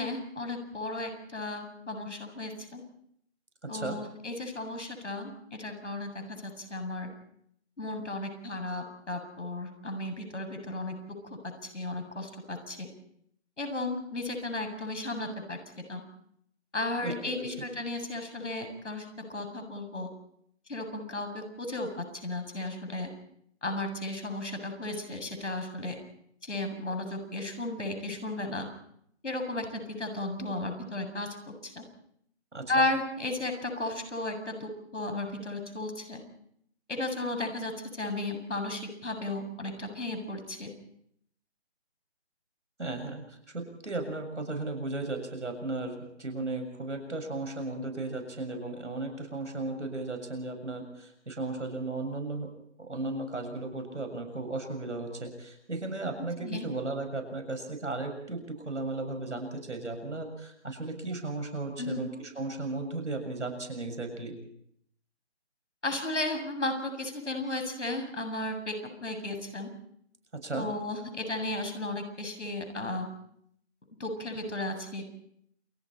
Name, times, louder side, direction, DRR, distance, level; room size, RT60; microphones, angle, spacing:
voice 1, 0.0-2.8 3.7-7.1 7.8-10.9 11.3-12.9 13.6-15.6 15.9-16.0 16.7-20.1 20.7-21.9 22.1-23.1 23.6-26.0 26.4-28.7 29.2-31.8 32.7-36.2 36.9-40.7 56.4-56.7 61.8-62.0 65.8-69.7 70.5-73.1 74.0-75.0, left 2 dB, 85° left, 6 dB, 7.7 m, -34 dB
voice 2, 3.6-4.0 17.0-17.7 32.5-32.9 42.8-52.5 52.8-64.3 70.3-70.7, right 2 dB, 90° right, 5 dB, 7.1 m, -35 dB
28.0 x 23.5 x 4.5 m, 0.69 s
figure-of-eight pair, 165°, 35 cm